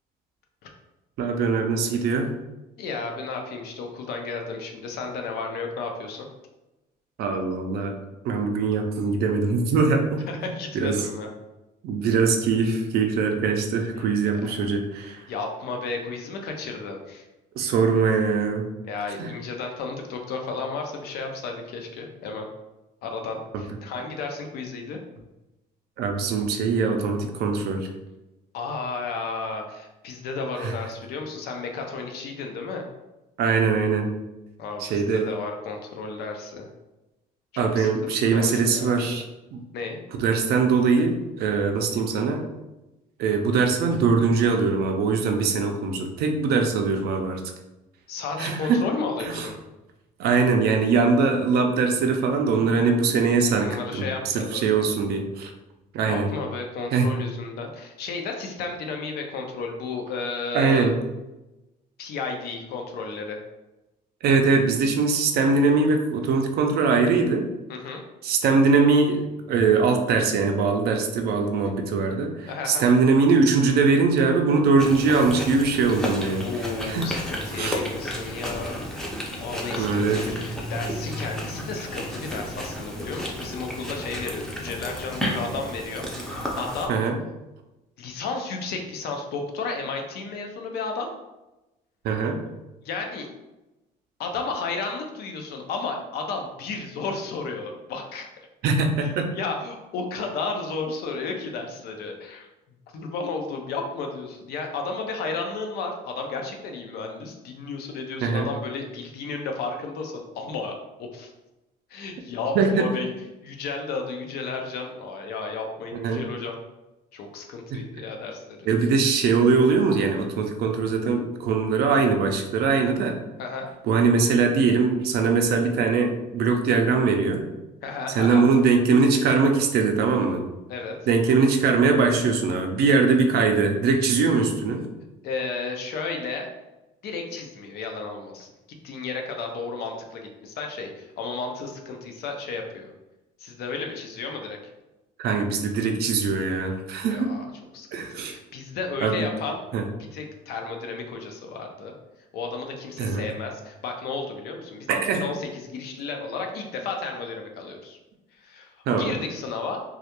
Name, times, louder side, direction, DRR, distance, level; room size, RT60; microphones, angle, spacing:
voice 1, 1.2-2.3 7.2-8.0 8.2-10.2 10.7-11.0 11.8-15.2 17.6-18.6 19.2-19.3 26.0-27.9 30.6-30.7 33.4-34.1 34.8-35.3 37.6-39.2 39.5-39.6 40.2-42.4 43.2-47.4 48.4-48.8 49.3-49.5 50.2-55.5 55.9-56.3 56.9-57.1 60.5-60.9 64.2-67.5 68.2-76.5 76.9-77.1 77.5-77.8 79.8-80.2 86.9-87.2 92.0-92.4 98.6-99.3 108.2-108.5 112.5-112.9 115.9-116.2 117.7-117.8 118.7-123.2 123.9-127.4 128.1-130.4 131.1-134.9 145.2-147.3 147.9-148.4 149.0-149.3 149.7-149.9 153.0-153.3 154.9-155.2 158.9-159.2, right 4 dB, 70° right, 4 dB, 0.4 m, -22 dB
voice 2, 2.8-6.3 10.3-11.3 14.0-14.1 15.3-17.2 18.9-22.5 23.0-25.0 28.5-32.8 34.6-36.7 37.6-39.1 39.7-40.0 48.1-49.5 53.5-54.8 56.1-60.9 62.0-63.4 67.7-68.0 72.5-72.8 76.4-78.9 79.4-87.0 88.0-91.1 92.8-93.3 94.2-98.3 99.0-102.5 102.9-110.7 111.1-111.3 111.9-113.1 113.4-116.6 117.1-118.7 123.4-123.7 127.8-128.4 130.7-130.9 135.2-136.5 137.0-138.5 138.8-142.9 143.4-144.6 147.1-149.6 150.1-151.9 152.3-158.0 158.4-159.8, left 4 dB, 70° left, 3 dB, 0.5 m, -33 dB
Chewing mastication, 74.8-86.9, equal, 5° left, 0.5 m, -32 dB
2.3 x 2.1 x 2.8 m, 0.99 s
cardioid pair, 110°, 17 cm